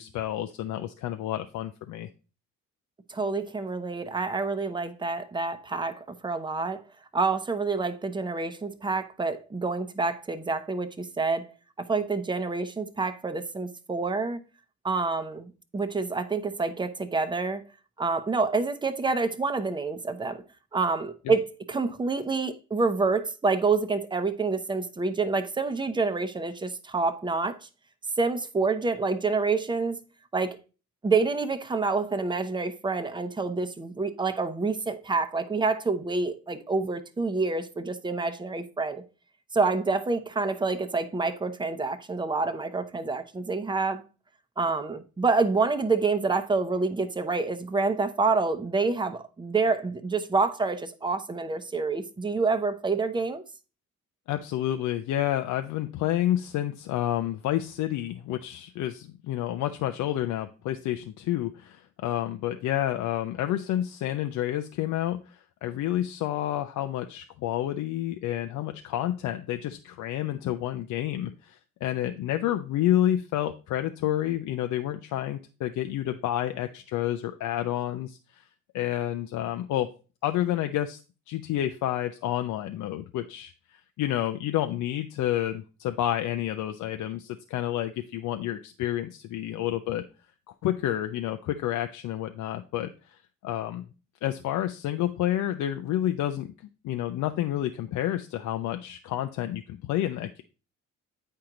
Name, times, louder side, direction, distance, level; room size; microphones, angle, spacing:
voice 1, 0.0-2.1 21.3-21.4 54.3-78.4 78.7-79.9 80.2-81.0 81.3-90.0 90.6-93.8 94.2-96.5 96.8-100.4, left 12 dB, 80° left, 0.5 m, -29 dB
voice 2, 3.1-6.8 7.1-11.5 11.8-14.4 14.8-17.6 18.0-20.4 20.7-27.7 28.2-30.0 30.3-30.6 31.0-39.0 39.5-44.0 44.6-53.4, right 4 dB, 15° right, 0.7 m, -27 dB
8.6 x 4.6 x 3.8 m
cardioid pair, 90°, 30 cm